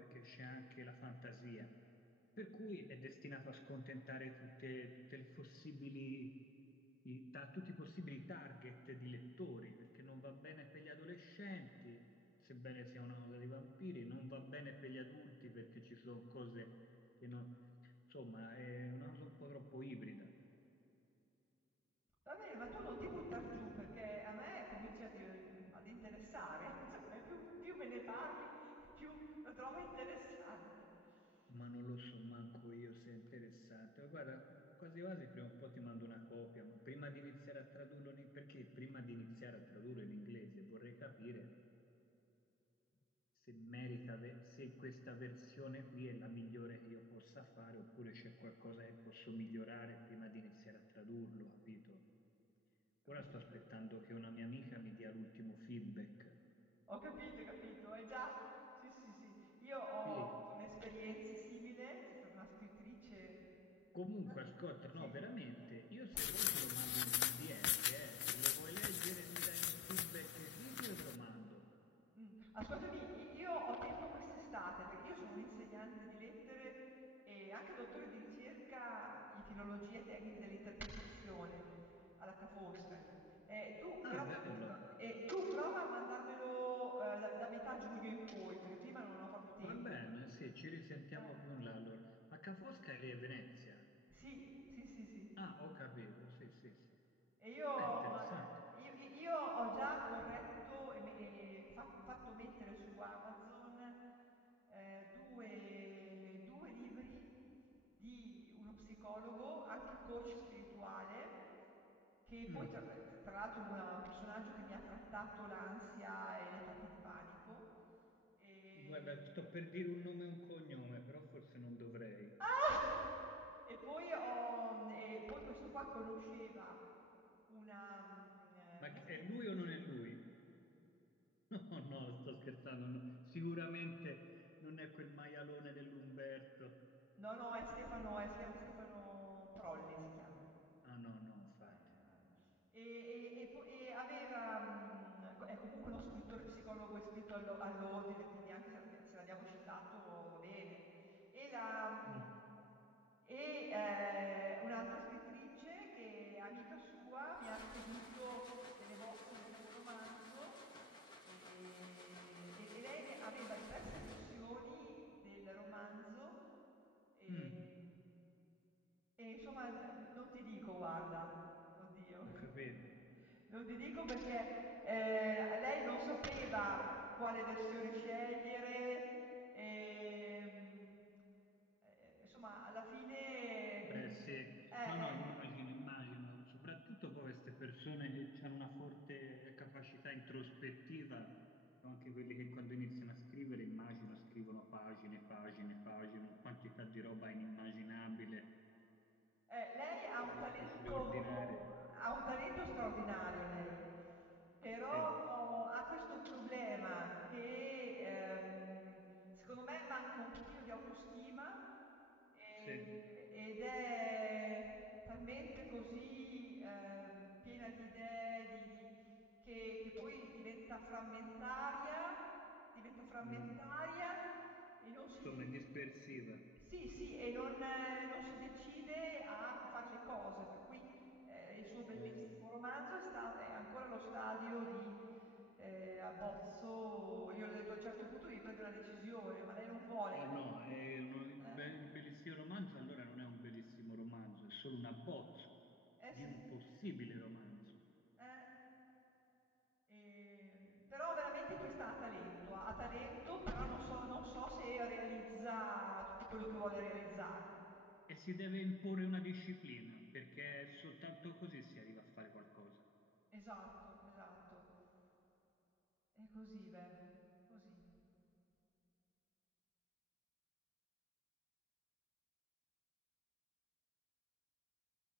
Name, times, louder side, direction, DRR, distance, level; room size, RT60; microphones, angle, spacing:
voice 1, 0.0-1.8 2.4-6.3 7.0-12.1 12.4-16.7 17.2-20.3 31.5-41.6 43.4-52.0 53.1-56.4 60.1-60.4 63.9-71.6 84.0-84.8 89.6-93.9 95.4-96.9 97.8-98.5 112.5-112.8 118.7-122.4 128.8-130.3 131.5-136.8 140.8-141.8 152.1-152.3 167.3-167.7 172.2-172.9 183.9-191.4 191.8-198.5 200.6-201.7 204.9-205.1 212.6-212.9 223.2-223.6 225.2-226.5 231.9-232.4 240.1-245.6 246.1-247.8 258.1-262.8, left 1 dB, 50° left, 6 dB, 1.1 m, -51 dB
voice 2, 22.3-30.7 56.9-58.4 58.8-59.3 59.6-63.3 65.0-65.1 66.2-66.4 72.1-76.7 77.3-81.6 82.2-83.1 83.5-84.2 84.7-89.8 91.1-91.3 94.1-95.3 97.4-98.5 98.7-103.9 104.7-107.3 108.0-111.3 112.3-113.0 113.2-117.6 118.4-119.1 122.4-122.9 123.6-126.8 127.5-129.0 137.2-140.4 141.6-142.3 142.7-150.8 151.1-152.3 153.3-158.4 158.8-160.6 161.2-165.0 165.2-166.4 167.2-167.9 169.2-171.3 171.8-172.8 173.2-179.0 179.5-180.9 181.8-184.1 184.7-185.2 199.5-203.8 204.6-209.0 209.4-211.6 212.3-214.7 215.1-218.9 219.4-222.3 222.7-224.2 224.8-225.4 226.7-230.8 231.3-235.3 235.6-240.2 241.4-241.7 246.0-246.4 248.2-248.5 249.9-257.5 263.3-264.6 266.2-267.0 267.5-267.8, right 1 dB, 10° right, -4 dB, 5.7 m, -48 dB
sound 1, 66.2-71.2, left 13 dB, 70° left, 0.5 m, -41 dB
sound 2, 157.2-164.5, left 2 dB, 25° left, 1.7 m, -59 dB
27.0 x 20.0 x 8.5 m, 3.0 s
head